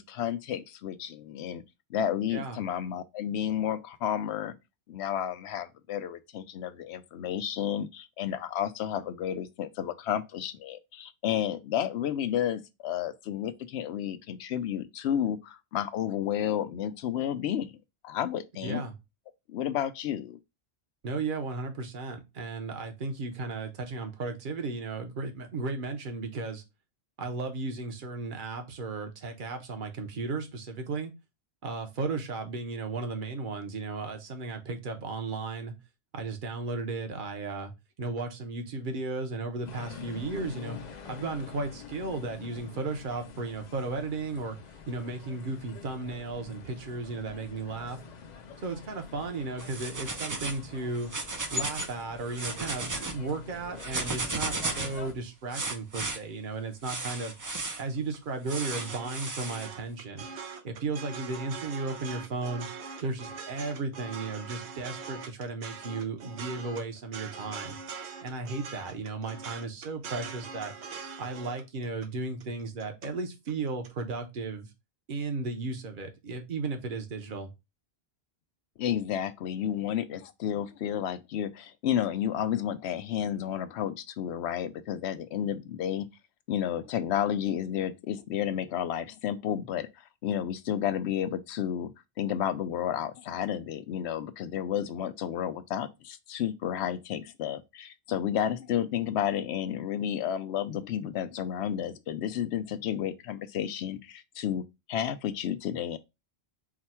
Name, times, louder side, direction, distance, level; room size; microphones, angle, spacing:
voice 1, 0.0-1.6 1.9-4.5 4.9-17.8 18.0-18.8 19.5-20.4 78.8-86.1 86.5-91.9 92.2-106.0, left 10 dB, 85° left, 0.8 m, -31 dB
voice 2, 18.6-18.9 21.0-26.6 27.2-31.1 31.6-35.7 36.1-37.7 38.0-40.8 41.0-44.6 44.9-48.0 48.6-51.1 51.5-57.3 57.8-60.3 60.6-62.7 63.0-67.8 68.2-70.7 71.2-74.7 75.1-77.5, right 3 dB, 50° right, 1.0 m, -35 dB
sound 1, 39.6-55.1, left 6 dB, 50° left, 0.6 m, -46 dB
sound 2, 49.6-50.6 51.0-51.9 52.3-53.1 53.8-55.0 55.5-56.2 56.8-57.8 58.5-59.7, right 2 dB, 30° right, 0.3 m, -34 dB
sound 3, 57.9-73.1 73.5-73.9, right 5 dB, 85° right, 1.0 m, -42 dB
4.7 x 2.2 x 4.3 m
omnidirectional pair, 1.1 m